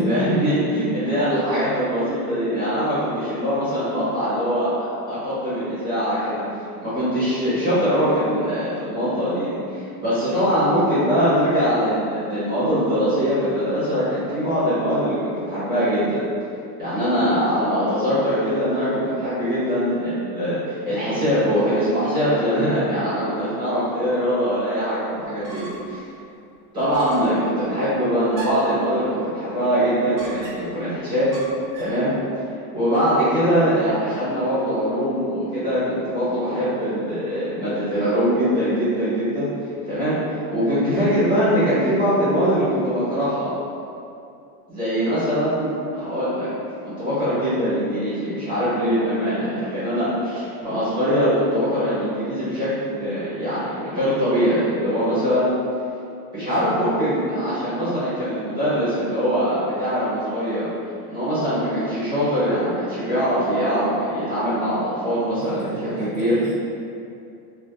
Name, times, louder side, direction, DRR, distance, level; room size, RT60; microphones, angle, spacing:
voice 1, 0.0-16.2 16.8-26.0 26.7-31.3 31.7-32.1 32.7-39.5 39.8-43.5 44.7-46.5 46.8-55.5 56.3-60.7 61.1-66.4, equal, 10° right, -15 dB, 0.9 m, -22 dB
sound 1, 25.2-26.0 26.3-26.4 26.9-27.4 28.3-28.8 30.2-30.8 31.3-32.0, right 2 dB, 40° right, 0.6 m, -37 dB
voice 2, 65.3-66.5, left 1 dB, 60° left, -4 dB, 0.6 m, -35 dB
2.4 x 2.4 x 3.3 m, 2.6 s
supercardioid pair, 175°, 47 cm